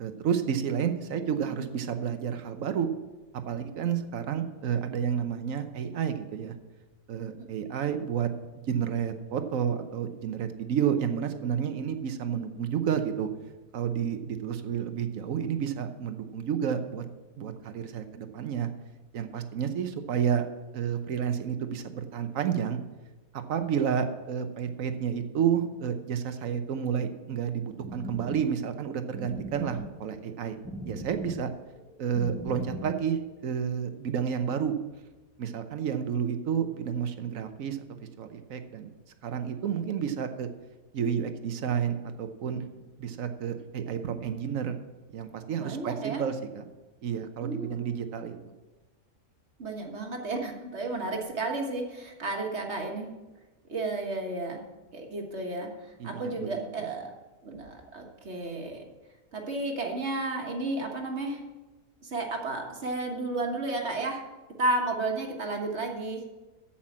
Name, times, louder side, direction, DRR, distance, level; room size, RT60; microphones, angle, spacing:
voice 1, 0.0-2.9 3.3-6.6 7.1-8.3 8.7-13.3 13.7-17.0 17.4-18.7 19.1-20.4 20.7-22.8 23.5-30.6 30.8-31.5 32.0-34.7 35.4-37.8 38.2-38.9 39.2-40.5 40.9-42.6 43.0-44.8 45.1-46.6 47.0-48.5 56.0-56.7, right 8 dB, 75° right, 9 dB, 1.2 m, -30 dB
voice 2, 1.3-1.6 7.6-7.8 45.6-46.2 47.4-48.0 49.6-53.1 53.7-54.6 54.9-55.7 56.0-57.1 57.4-58.8 59.3-61.4 62.0-64.2 64.6-66.3, right 2 dB, 55° right, 2 dB, 1.7 m, -32 dB
sound 1, 27.8-33.6, equal, ahead, 0.6 m, -41 dB
8.6 x 7.6 x 7.4 m, 1.2 s
omnidirectional pair, 1.4 m